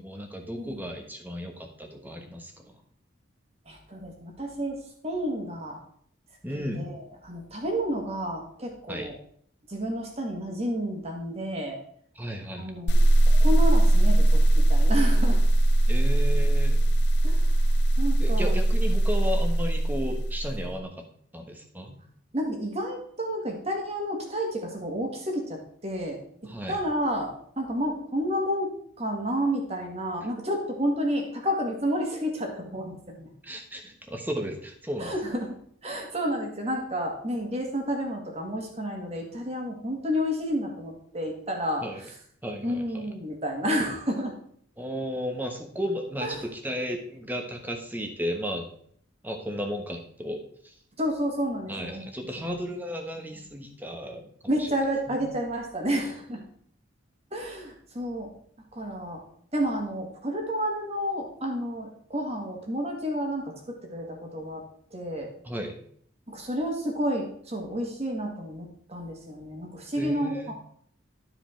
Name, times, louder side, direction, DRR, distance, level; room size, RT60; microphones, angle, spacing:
voice 1, 0.0-2.8 6.4-6.8 8.9-9.1 12.1-12.7 15.9-16.8 18.2-21.1 21.3-22.0 26.4-26.8 33.4-35.1 41.8-42.0 42.4-43.1 44.8-48.7 49.2-50.7 51.7-54.3 54.6-54.7 55.1-55.2 55.9-56.0 65.4-65.8 70.0-70.5, equal, 10° right, 3 dB, 1.2 m, -34 dB
voice 2, 3.7-5.8 6.5-9.2 9.7-11.8 12.6-13.0 13.3-15.4 17.2-17.5 18.0-18.6 22.3-33.3 35.0-35.6 35.8-42.1 42.6-44.3 46.2-46.5 51.0-52.0 52.4-52.6 54.5-56.4 57.3-58.3 58.7-59.2 59.5-64.6 64.9-65.3 66.3-70.5, equal, 30° right, 1 dB, 1.9 m, -30 dB
sound 1, 12.9-20.7, right 1 dB, 60° left, 0.7 m, -20 dB
12.0 x 4.9 x 4.5 m, 0.63 s
head